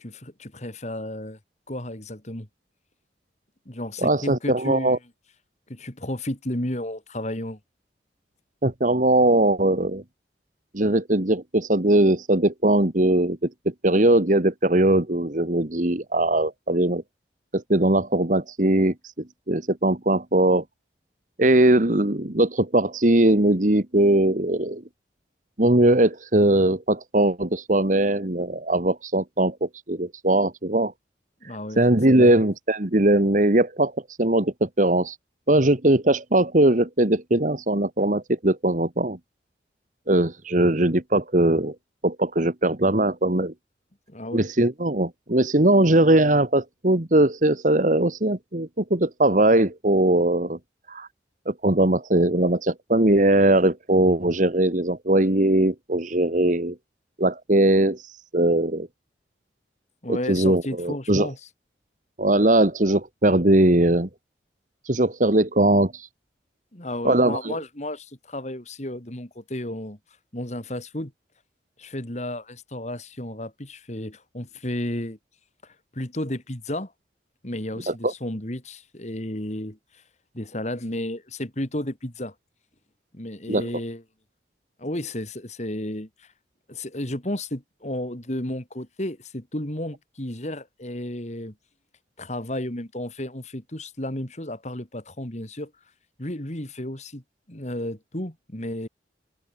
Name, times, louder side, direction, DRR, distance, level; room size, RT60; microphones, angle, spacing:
voice 1, 0.0-1.4 1.7-2.5 3.7-5.0 5.7-7.6 31.4-32.3 44.1-44.4 60.0-61.4 66.7-70.0 70.3-71.1 71.8-75.2 75.9-76.9 77.4-79.8 80.3-82.3 83.1-84.0 84.8-86.3 86.7-91.5 92.2-95.7 96.2-97.2 97.5-98.9, left 1 dB, 40° left, 3.0 m, -32 dB
voice 2, 4.0-5.0 8.6-10.0 10.7-13.5 13.8-17.0 17.5-18.9 19.5-20.6 21.4-24.8 25.6-30.9 31.8-33.9 34.2-35.2 35.5-39.2 40.1-41.7 42.0-43.5 44.3-50.6 50.9-51.1 51.4-56.7 57.2-58.0 58.3-58.9 60.3-61.3 62.2-64.1 64.8-66.1 67.0-67.6 77.9-78.1 83.5-83.7, right 1 dB, 45° right, 1.7 m, -20 dB
open air
head